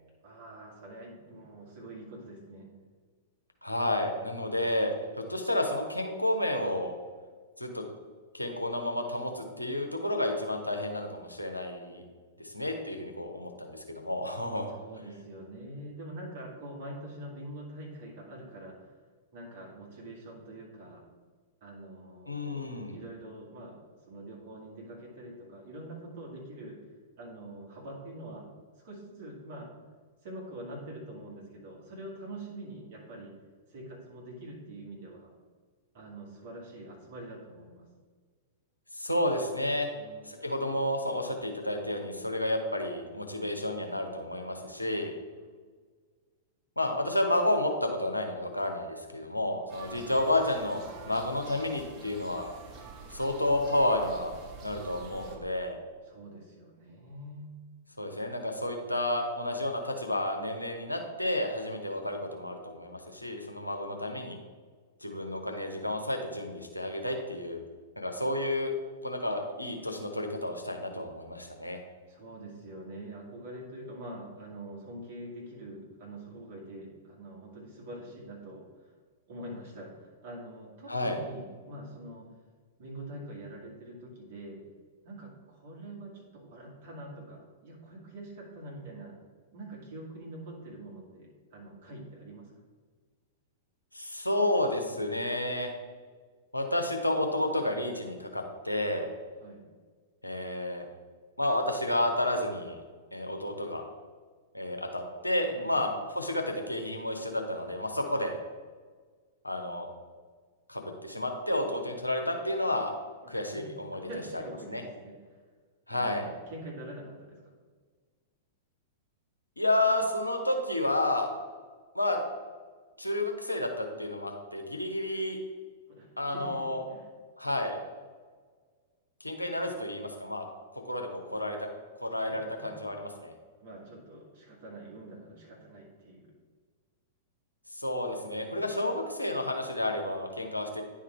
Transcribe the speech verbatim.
ああ、それは、もうすごいいいことですね。はい。なので、ひょっとしたらその健康面をずっと健康なまま保つっていうところが一番大変なのかもしれないですねっていうふうにも思ったんですけども。そうですよね。でもなんかこう毎年のビンゴ大会があるから、なんかモチベーションというか、あうの、ーん。いろいろ、まあ、その旅行に出かけたりとか、いろんなことをできる、あの、幅っていうのは少しずつ、まあ、狭くはなってると思うんですけど、それを楽しみにやっぱり生活もできるっていう意味では、あの、素晴らしい集まりだと思います。そうですね。うん。先ほどもそうおっしゃっていただいたように、それがやっぱりモチベーションにはなると思いますし、まあ、私は孫を持ったことないのでわからないですけれども、そのじいちゃんおばあちゃんの孫のためにっていうのは、相当パワーにはなると思うので、そうですよね。そうですね、なんかそういった同じような立場、年齢になって初めて分かることもあると思いますし、その孫のために自分のお金や時間を割いて準備してあげたいっていう、なんかそういう、こうなんかいい年の取り方をしたいなと思いましたね。そうですよね。憧れというか、まあ、あの、尊敬できる、あの、祖父母がいて、あの、本当に素晴らしいなと思いました。あの、特はい。に、まあ、その、ビンゴ大会やられてる時で、なんか、これはちょっと笑ったなとか、いや、これ悔しかったなみたいな、なんか記憶に残ってるものって、あの、回ってありますか？そうですね。私と弟がリーチにかかって、はい。えーまあ私が当たらずに、えー弟が、えー当たって、まあ星が出で景品も一緒だったので、まあそこで、あの、被ってしまって弟に取られたっていうのは悔しい思い出としてあ悔しい思いりますね。出ですね。はい。ああ、喧嘩にならなかったですか？いやー、その時は、まあ、中学生だったっていうのもあって、ギリギリ、あギリギリ。の、はい、喧嘩にならずと言いますか、まあ、心でこうこられた、こらえられた感じはありますね。まあ、ちょっと仕方ない、運だから仕方ないっていう。そうですね。これが小学生の話であれば、まあ、喧嘩はして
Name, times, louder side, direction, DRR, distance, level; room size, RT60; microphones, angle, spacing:
voice 1, 0.2-2.7 4.4-4.7 14.7-19.0 19.3-21.1 21.6-23.8 24.1-26.8 27.2-28.5 28.8-29.7 30.2-33.3 33.7-35.3 35.9-37.9 39.9-40.3 45.4-45.6 49.9-50.2 56.0-57.5 63.8-63.9 72.1-78.9 79.3-82.3 82.8-84.6 85.0-89.1 89.5-92.5 99.4-99.6 105.5-106.0 113.2-115.4 115.9-117.5 125.9-126.6 126.9-127.1 132.3-132.7 133.6-136.3, right 1 dB, 50° right, -3 dB, 2.3 m, -45 dB
voice 2, 3.6-4.9 5.3-6.9 7.6-7.8 8.3-12.0 12.4-14.7 22.3-22.9 38.9-39.9 40.2-45.1 46.8-50.8 51.1-52.5 53.1-54.3 54.6-55.8 58.0-64.4 65.0-67.6 68.0-68.7 69.0-71.8 80.9-81.2 93.9-95.7 96.5-99.1 100.2-100.8 101.4-102.8 103.1-103.8 104.5-108.4 109.4-109.9 110.7-112.9 113.3-114.0 114.3-114.4 114.7-114.8 115.9-116.3 119.6-121.3 121.9-122.2 123.0-125.4 126.2-126.8 127.4-127.8 129.2-130.5 130.7-131.6 132.0-133.3 137.7-140.8, left 1 dB, 85° left, 3 dB, 1.0 m, -31 dB
sound 1, 49.7-55.4, right 5 dB, 30° right, 1.3 m, -47 dB
10.0 x 3.7 x 4.4 m, 1.5 s
figure-of-eight pair, 100°, 0 cm